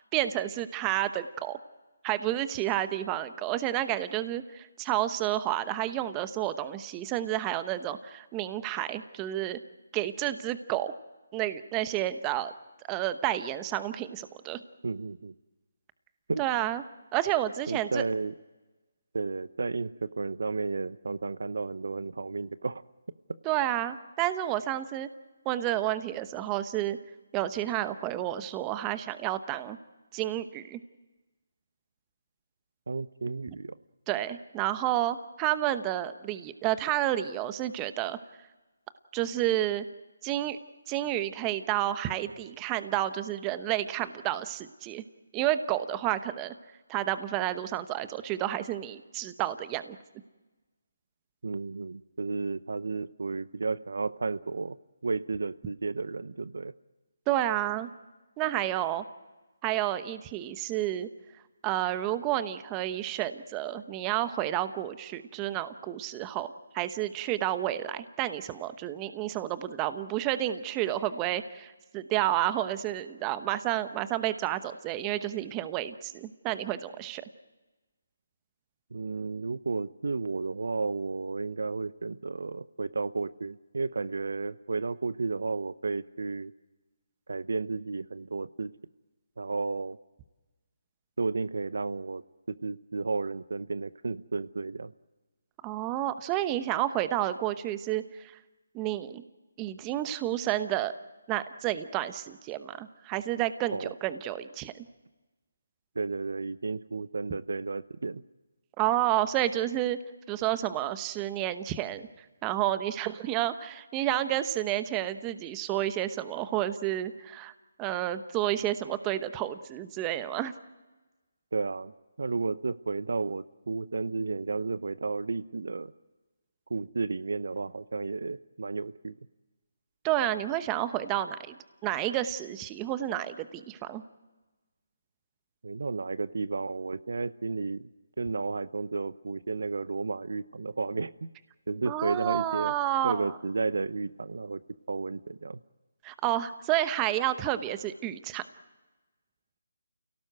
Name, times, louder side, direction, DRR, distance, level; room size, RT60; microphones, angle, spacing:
voice 1, 0.1-1.6 2.0-9.6 9.9-10.9 11.3-12.5 12.9-14.6 16.4-16.8 17.1-18.0 23.4-25.1 25.4-27.0 27.3-29.8 30.1-30.8 34.1-38.2 39.1-39.8 40.2-40.6 40.9-45.0 45.3-46.5 46.9-50.0 57.3-57.9 58.4-59.0 59.6-61.1 61.6-77.2 95.6-98.4 98.7-99.2 99.6-100.9 101.3-104.8 108.8-110.0 110.3-112.1 112.4-117.5 117.8-120.5 130.0-134.0 141.9-143.3 146.0-148.4, right 13 dB, 20° right, 12 dB, 1.0 m, -30 dB
voice 2, 14.8-15.3 16.3-16.4 17.7-18.3 19.1-22.8 32.9-33.8 51.4-54.8 55.0-56.7 78.9-86.5 87.3-88.7 89.4-90.0 91.2-92.2 92.5-94.9 103.7-103.9 105.9-108.2 121.5-125.9 126.7-129.1 135.6-137.9 138.2-141.3 141.7-142.7 143.0-144.6 144.9-145.6, right 3 dB, 70° right, 16 dB, 0.7 m, -32 dB
29.0 x 17.5 x 7.9 m, 1.2 s
figure-of-eight pair, 155°, 0 cm